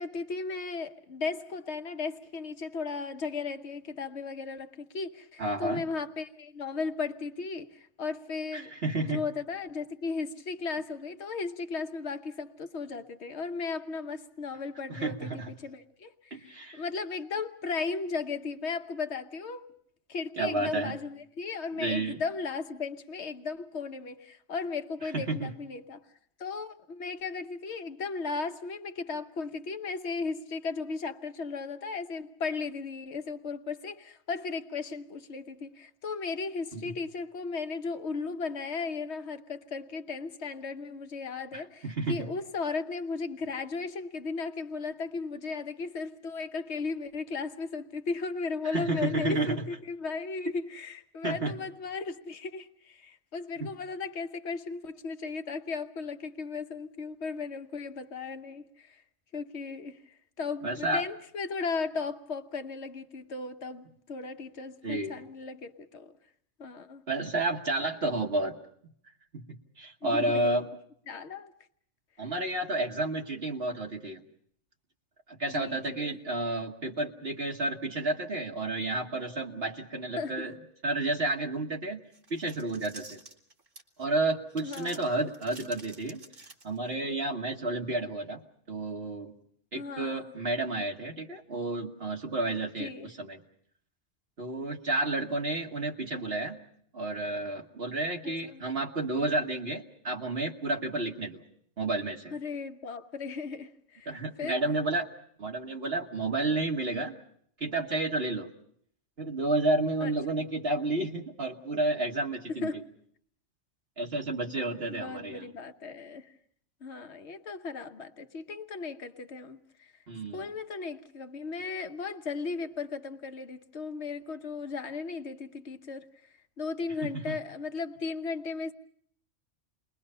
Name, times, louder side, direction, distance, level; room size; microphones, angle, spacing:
voice 1, 0.0-19.6 20.1-26.0 26.4-59.0 59.3-66.1 66.6-67.0 70.0-70.6 71.1-71.5 75.5-76.2 80.2-80.5 84.6-85.3 89.7-90.3 92.8-93.1 98.4-98.7 102.3-104.1 104.4-104.6 110.0-110.1 112.6-112.8 114.9-116.3 116.8-119.9 120.3-126.1 126.6-128.7, left 4 dB, 65° left, 1.3 m, -36 dB
voice 2, 5.4-5.8 8.5-9.2 14.9-15.5 16.3-16.8 20.4-21.0 21.8-22.2 25.1-25.5 36.7-36.9 41.5-42.3 48.7-49.7 51.2-51.6 53.6-53.7 60.6-61.0 64.8-65.2 67.1-68.6 69.3-69.5 69.8-70.7 72.2-74.2 75.3-80.5 80.8-82.0 82.3-83.2 84.0-86.2 86.6-88.4 88.7-89.3 89.7-93.4 94.4-96.6 96.9-101.4 101.8-102.3 104.1-105.1 105.4-107.2 107.6-108.5 109.2-112.7 114.0-115.5 120.1-120.5 127.0-127.4, right 2 dB, 55° right, 1.6 m, -31 dB
sound 1, 82.1-84.0 84.5-86.9, right 3 dB, 85° right, 2.8 m, -49 dB
29.0 x 22.0 x 5.5 m
omnidirectional pair, 1.2 m